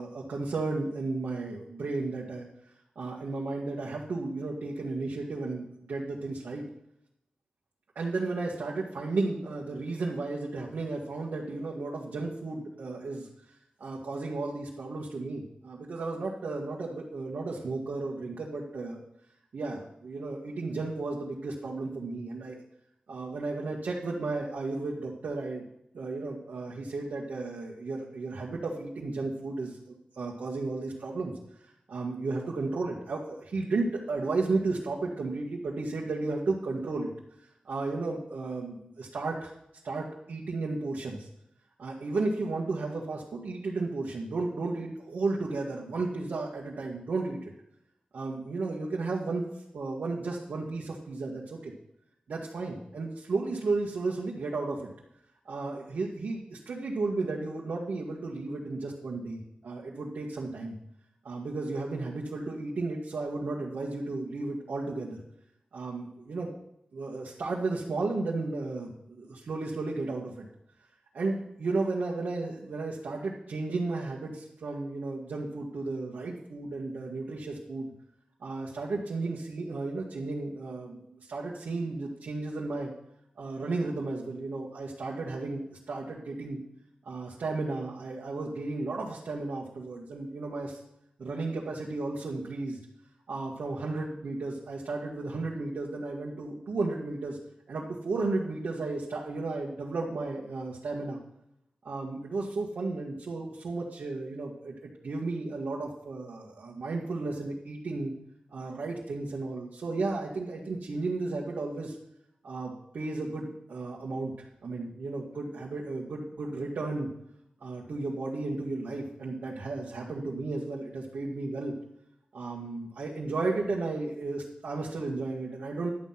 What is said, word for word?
a concern in my brain that I, uh, in my mind, that I have to, you know, take an initiative and get the things right. And then when I started finding uh, the reason why is it happening, I found that, you know, a lot of junk food uh, is uh, causing all these problems to me, uh, because I was not uh, not a uh, not a smoker or drinker, but uh, yeah, you know, eating junk was the biggest problem for me. And I uh, when I when I checked with my Ayurved doctor, I uh, you know uh, he said that uh, your your habit of eating junk food is uh, causing all these problems. Um, you have to control it. Uh, he didn't advise me to stop it completely, but he said that you have to control it. Uh, you know, um start start eating in portions. Uh, even if you want to have a fast food, eat it in portion. Don't don't eat all together, one pizza at a time. Don't eat it. Um, you know, you can have one uh, one just one piece of pizza. That's okay. That's fine. And slowly, slowly, slowly, slowly get out of it. Uh, he, he strictly told me that you would not be able to leave it in just one day. Uh, it would take some time, uh, because you have been habitual to eating it. So I would not advise you to leave it altogether. Um, you know, uh, start with small and then uh, slowly, slowly get out of it. And you know, when I when I when I started changing my habits from, you know, junk food to the right food and uh, nutritious food, uh, started changing see uh, you know changing uh, started seeing the changes in my uh, running rhythm as well. You know, I started having started getting uh, stamina. I, I was gaining a lot of stamina afterwards, and you know, my s- running capacity also increased. Uh, from one hundred meters, I started with one hundred meters, then I went to two hundred meters, and up to four hundred meters. I start, you know, I developed my uh, stamina. Um, it was so fun and so so much. Uh, you know, it, it gave me a lot of uh, uh, mindfulness in eating uh, right things and all. So yeah, I think I think changing this habit always uh, pays a good uh, amount. I mean, you know, good habit, uh, good good return uh, to your body and to your life, and that has happened to me as well. It has paid me well. um, I enjoyed it, and I uh, I'm still enjoying it, and I don't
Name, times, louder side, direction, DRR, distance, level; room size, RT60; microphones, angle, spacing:
voice 1, 0.0-2.5 3.0-6.7 8.0-13.3 13.8-19.0 19.5-22.6 23.1-25.6 25.9-31.3 31.6-37.1 37.7-39.5 39.8-41.3 41.8-47.5 48.1-49.5 49.7-51.7 52.3-54.9 55.5-60.8 61.2-65.2 65.7-66.5 66.9-70.5 71.1-77.9 78.4-82.9 83.4-86.6 87.1-90.8 91.2-92.8 93.3-97.4 97.7-101.2 101.8-108.1 108.5-112.0 112.4-114.3 114.6-117.1 117.6-121.7 122.3-125.9, right 3 dB, 75° right, -3 dB, 1.8 m, -33 dB
11.5 x 7.8 x 5.8 m, 0.79 s
wide cardioid pair, 140°, 3 cm